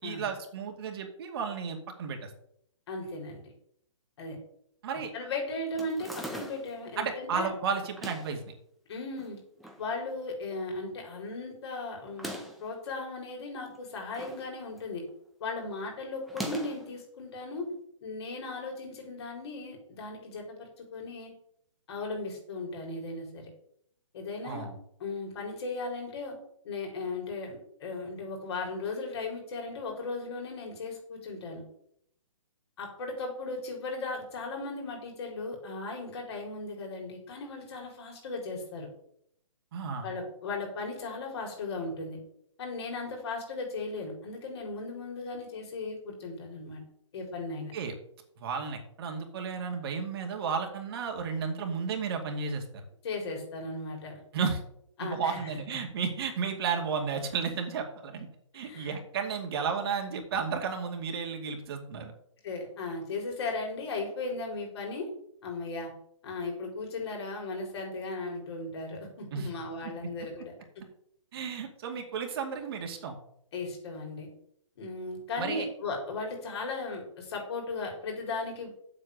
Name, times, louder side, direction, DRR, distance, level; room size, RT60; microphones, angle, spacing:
voice 1, 0.0-2.3 4.8-5.1 7.0-8.5 24.4-24.8 39.7-40.1 47.7-47.9 48.4-52.8 54.3-54.6 55.0-58.3 58.5-62.1 69.3-69.5 69.8-69.9 71.3-73.2 75.4-75.7, right 6 dB, 45° right, 3 dB, 2.4 m, -33 dB
voice 2, 2.9-3.5 4.2-4.4 5.1-7.5 8.9-9.4 9.8-12.3 12.6-15.1 15.4-17.7 18.0-21.3 21.9-23.5 24.1-24.7 25.0-26.3 26.6-31.6 32.8-38.9 40.0-42.2 42.6-46.8 47.1-47.7 53.0-54.2 55.0-55.5 58.6-58.9 62.4-65.1 65.4-65.9 66.2-70.5 73.5-74.3 74.8-78.7, left 3 dB, 50° left, 0 dB, 4.7 m, -37 dB
sound 1, 5.8-6.8 7.8-8.4 9.2-9.8 10.2-10.3 10.5-10.6 12.0-12.7 13.7-14.5 14.8-15.1 16.2-16.9, right 1 dB, ahead, 1.5 m, -40 dB
8.4 x 7.9 x 6.7 m, 0.69 s
figure-of-eight pair, 130°, 17 cm